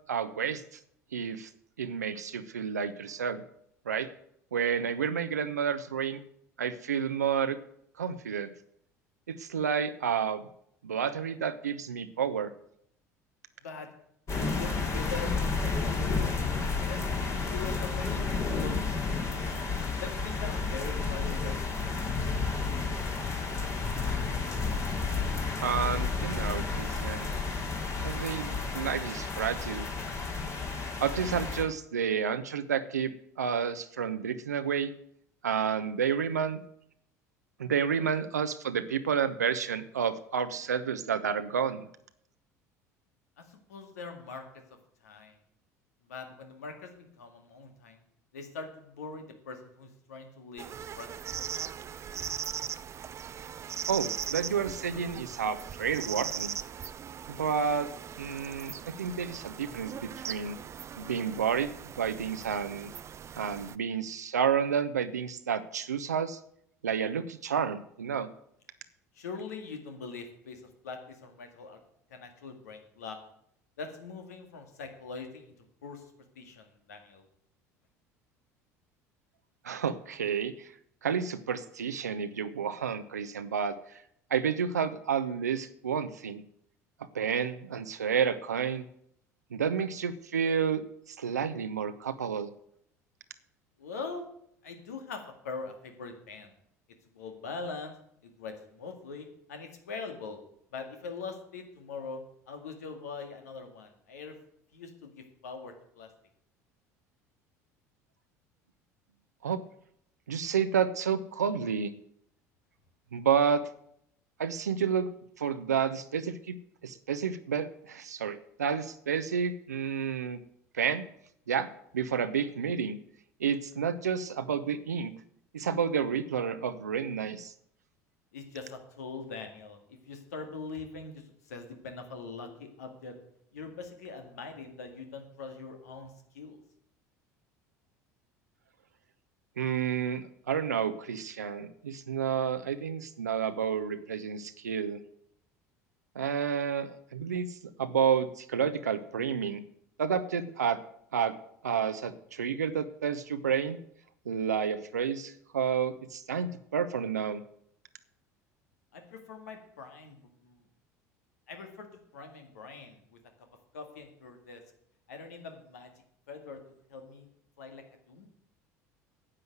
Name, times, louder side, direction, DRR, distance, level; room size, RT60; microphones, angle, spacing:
voice 1, 0.1-0.8 1.1-1.5 1.8-3.4 3.9-4.1 4.5-6.2 6.6-7.6 8.0-8.5 9.3-10.4 10.8-12.5 25.6-27.3 28.0-29.9 31.0-34.9 35.4-36.6 37.6-41.9 53.9-56.6 57.3-57.9 58.2-60.6 61.0-62.9 63.4-66.4 66.8-68.3 79.6-80.7 81.0-84.0 84.3-86.4 87.1-88.9 89.5-90.8 91.1-92.5 109.4-109.6 110.3-111.9 113.1-113.6 114.4-115.1 115.4-116.6 116.8-120.4 120.7-121.1 121.5-123.0 123.4-125.1 125.5-127.5 139.6-145.0 146.1-149.6 150.0-150.8 151.1-151.4 151.6-153.8 154.3-157.4, right 7 dB, 80° right, 10 dB, 0.6 m, -30 dB
sound 1, 14.3-31.6, left 4 dB, 35° left, 2.7 m, -31 dB
voice 2, 14.5-16.3 16.6-17.0 17.3-19.6 20.0-21.9 43.4-44.4 45.0-45.4 46.1-48.0 48.3-51.1 69.1-71.8 72.1-73.2 73.8-75.6 75.8-77.2 93.8-94.2 94.6-96.5 97.1-97.9 98.2-100.4 100.7-102.2 102.5-104.4 104.7-106.1 128.3-133.1 133.5-136.6 158.9-160.6 161.5-161.9 162.1-163.5 163.7-164.6 165.1-165.9 166.3-166.6 166.9-167.3 167.6-168.3, left 4 dB, 75° left, 5 dB, 1.9 m, -42 dB
sound 2, 50.6-63.7, right 8 dB, 30° right, 0.5 m, -40 dB
9.8 x 7.8 x 7.8 m, 0.70 s
figure-of-eight pair, 65°, 9 cm